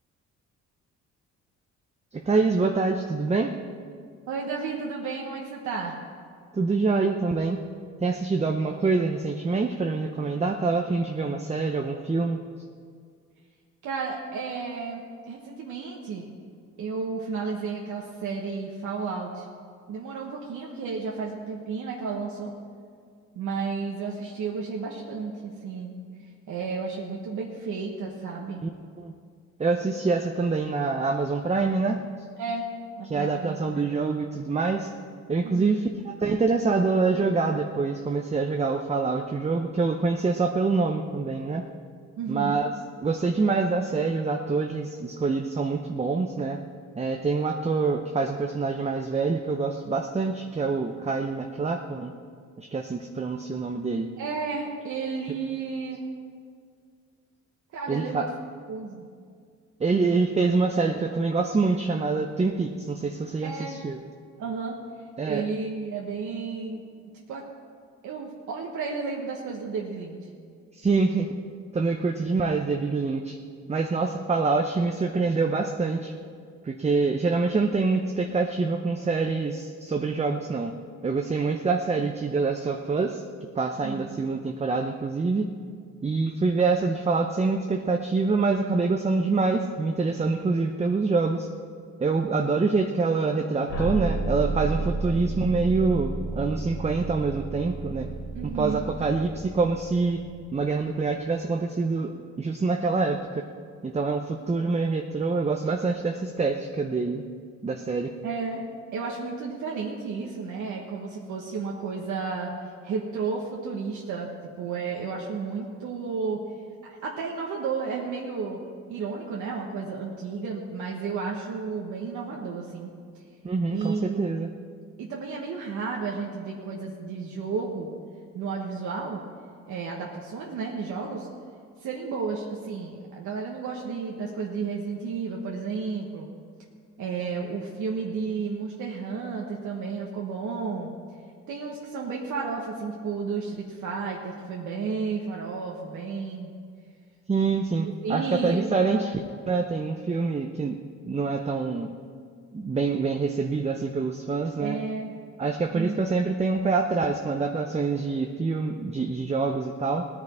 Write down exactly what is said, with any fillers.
Oi, Thaís, boa tarde, tudo bem? Oi, Davi, tudo bem? Como é que você tá? Tudo jóia também. Tem assistido alguma coisa recentemente para me recomendar? Tava a fim de ver uma série, algum filme. Cara, é, recentemente eu finalizei aquela série Fallout. Demorou um pouquinho, porque já faz um tempinho, né, que ela lançou, mas eu assisti, eu gostei bastante, assim. É, eu achei muito bem feita, sabe? Eu assisti essa também na Amazon Prime, né? É, na Que é a Prime adaptação Video. do jogo e tudo mais. Eu, inclusive, fiquei até interessado a jogar depois. Comecei a jogar o Fallout, o jogo, que eu conhecia só pelo nome também, né? Uhum. Mas gostei demais da série, os atores escolhidos são muito bons, né? É, tem um ator que faz um personagem mais velho que eu gosto bastante, que é o Kyle MacLachlan. Acho que é assim que se pronuncia o nome dele. É, ele. Cara, Ele, ele é muito fa... famoso. ele, ele fez uma série que eu também gosto muito, chamada Twin Peaks. Não sei se você já É, assistiu. aham. É, Ele é bem. Tipo, eu olho pra ele e lembro das coisas do David Lynch. sim, também curto demais David Lynch. Mas nossa, Fallout me surpreendeu bastante. Porque geralmente eu não tenho muita expectativa com séries sobre jogos, não. Eu gostei muito da série de The Last of Us, que tá saindo a Aham. segunda temporada, inclusive. E fui ver essa de Fallout sem muita expectativa, mas acabei gostando demais, me interessando inclusive pelos jogos. Eu adoro o jeito que ela retratou, né? Ela faz um futurismo meio anos cinquenta ao mesmo tempo, né? Um Uhum. pós-apocalipse, como se uma guerra nuclear tivesse acontecido justo naquela época. Então é um futuro meio retrô, eu gosto bastante dessa estética dele, da série. É, eu acho muito diferente isso, né? É como se fosse uma coisa retrofuturista. Tipo, é, eu acho muito. Até inovador. É meio irônico, né? Uma coisa antiga, mas eu acho bem inovador, assim. Uhum, com E, certeza. e também é meio raro a gente ver coisas de jogo no audiovisual, é, adaptações, né, de jogos, serem boas. Tipo assim, a galera não gosta de, das coisas de Resident Evil, por exemplo. É, o filme de Monster Hunter também não ficou bom. Tem uns que são bem farofa, assim, tipo o do Street Fighter, que foi bem farofa, bem Sim, sim. Acho que até de divertido. Silent Hill, né? Tem um filme que não é tão bem, bem recebido assim pelos fãs, né? É, Acho que é por isso que eu sempre tenho um pé atrás com adaptações de filme, de, de jogos e tal.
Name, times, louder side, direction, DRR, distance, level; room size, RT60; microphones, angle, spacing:
voice 1, 2.1-3.5 6.5-7.6 8.0-12.4 28.6-28.7 29.0-29.1 29.6-32.0 33.1-34.9 35.3-35.9 36.2-41.6 42.3-42.7 43.0-46.6 47.0-52.1 52.6-54.1 57.9-58.3 59.8-64.0 65.2-65.4 70.7-71.3 71.7-73.4 73.7-76.1 76.6-80.7 81.0-83.2 83.5-85.5 86.0-91.5 92.0-98.1 98.4-100.2 100.5-102.1 102.4-103.4 103.8-107.2 107.6-108.1 123.4-124.5 147.3-149.1 149.5-150.8 151.0-151.9 152.5-154.8 155.4-160.1, right 4 dB, 20° right, 4 dB, 0.7 m, -25 dB
voice 2, 4.3-5.9 13.8-16.3 16.8-19.5 19.9-22.5 23.3-26.0 26.5-28.6 32.4-32.7 33.0-33.9 35.4-35.8 42.2-42.6 54.2-56.0 57.7-58.2 58.7-59.1 63.4-63.8 64.4-64.8 65.3-66.8 67.1-67.4 68.0-70.2 83.8-84.2 98.3-98.8 108.2-108.6 108.9-112.5 112.8-114.3 114.6-116.4 116.9-118.6 118.9-122.9 123.7-124.3 125.0-127.9 128.3-129.2 129.7-131.3 131.8-136.3 137.0-140.9 141.5-146.5 147.8-149.1 154.6-155.1 155.7-156.1, right 5 dB, 75° right, -2 dB, 1.4 m, -32 dB
sound 1, 93.7-100.6, right 3 dB, 60° left, 2.5 m, -32 dB
17.5 x 9.7 x 4.4 m, 2.1 s
cardioid pair, 90°, 30 cm